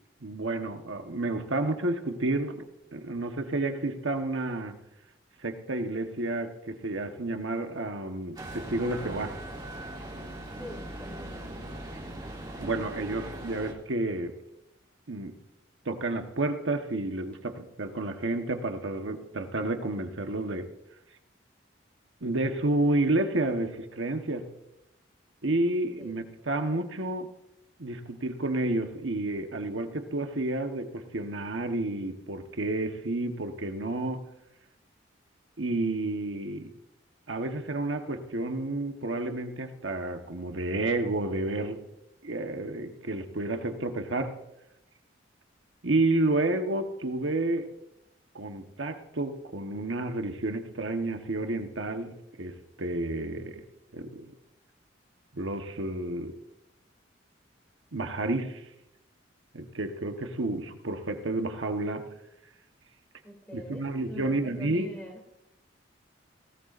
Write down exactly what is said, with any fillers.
Bueno, ah, me gustaba mucho discutir, no sé si allá exista una secta, iglesia que se hacen llamar am, Testigos de Jehová. Sí, conozco. Bueno, ellos ya ves que mm, tocan las puertas y les gusta platicar con la gente para tratar de, tratar de convencerlos de, de su iglesia, de sus creencias. Y me gustaba mucho discutir con ellos y eh, al igual que tú hacías de cuestionar y por qué sí, por qué no, y a veces era una cuestión probablemente hasta como de ego, de ver eh, que los pudiera hacer tropezar. Y luego tuve contacto con una religión extraña, así oriental, este, el- los eh, Maharis, eh, que creo que su, su profeta es Bajaula, Ok, es una no, religión no tengo ni iraní. idea.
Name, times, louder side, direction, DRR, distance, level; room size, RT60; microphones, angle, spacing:
voice 1, 0.2-2.6 2.9-4.7 5.4-9.4 12.6-14.4 15.1-15.4 15.8-20.7 22.2-24.5 25.4-27.3 27.8-34.3 35.6-36.7 37.3-41.8 42.2-44.3 45.8-47.7 48.3-53.6 53.9-54.3 55.3-56.4 57.9-58.6 59.5-62.0 63.5-64.9, right 2 dB, 75° right, 5 dB, 1.3 m, -30 dB
sound 1, 8.4-13.7, right 1 dB, 20° right, 2.4 m, -40 dB
voice 2, 10.5-11.9 26.0-26.2 53.2-53.6 63.2-65.2, equal, 10° left, 0 dB, 2.9 m, -45 dB
17.5 x 17.5 x 2.6 m, 0.84 s
head